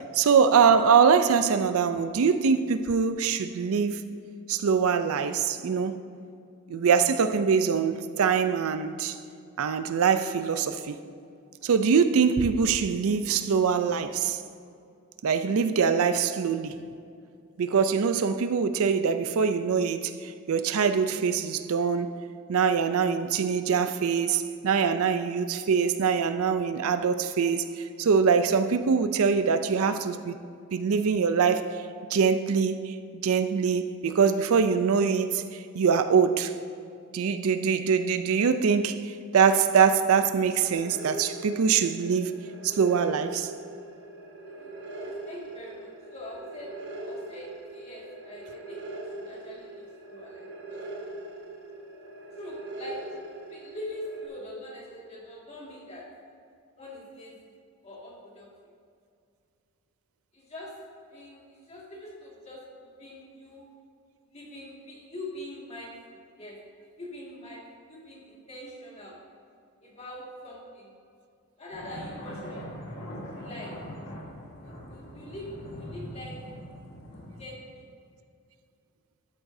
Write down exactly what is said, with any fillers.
So, um, I would like to ask another one. Do you think people should live slower lives? You know, we are still talking based on time and and life philosophy. So, do you think people should live slower lives, like live their life slowly? Because you know, some people will tell you that before you know it, your childhood phase is done. Now you're now in teenager phase. Now you're now in youth phase. Now you're now in adult phase. So, like some people will tell you that you have to be, be living your life gently, gently, because before you know it, you are old. Do you do, do, do, do, do you think that's that's that makes sense that people should live slower lives? Thank you very much. So I would say the first I yes, I, I think people should actually live slower life because true, like be- living slow does not necessarily does not mean that one is lazy or unproductive. It's just being it's just living slow is just being you living be, you being mindful. Yes, you being mindful, you being intentional about something rather than you rushing through life. You you live you live life gently.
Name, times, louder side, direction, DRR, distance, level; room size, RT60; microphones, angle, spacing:
voice 1, 0.1-4.0 4.5-6.0 6.7-9.2 9.6-11.0 11.6-14.4 15.2-16.8 17.6-22.2 22.5-30.4 30.7-31.8 32.1-33.0 33.2-36.5 37.1-42.3 42.6-43.5, right 6 dB, 70° right, 10 dB, 0.4 m, -23 dB
sound 1, 40.7-54.3, right 2 dB, 50° right, 1.2 m, -41 dB
voice 2, 44.6-46.7 47.0-48.8 49.2-50.8 52.4-53.0 53.5-56.0 56.8-57.4 57.8-58.5 60.3-60.7 61.1-63.7 64.3-66.6 67.0-69.2 69.8-70.9 71.6-72.8 73.3-73.8 74.9-76.4 77.4-77.9, left 1 dB, 30° left, -4 dB, 2.0 m, -43 dB
compressed thunder clap, 71.7-77.4, equal, 45° left, 1.7 m, -41 dB
13.0 x 8.7 x 2.7 m, 2.4 s
head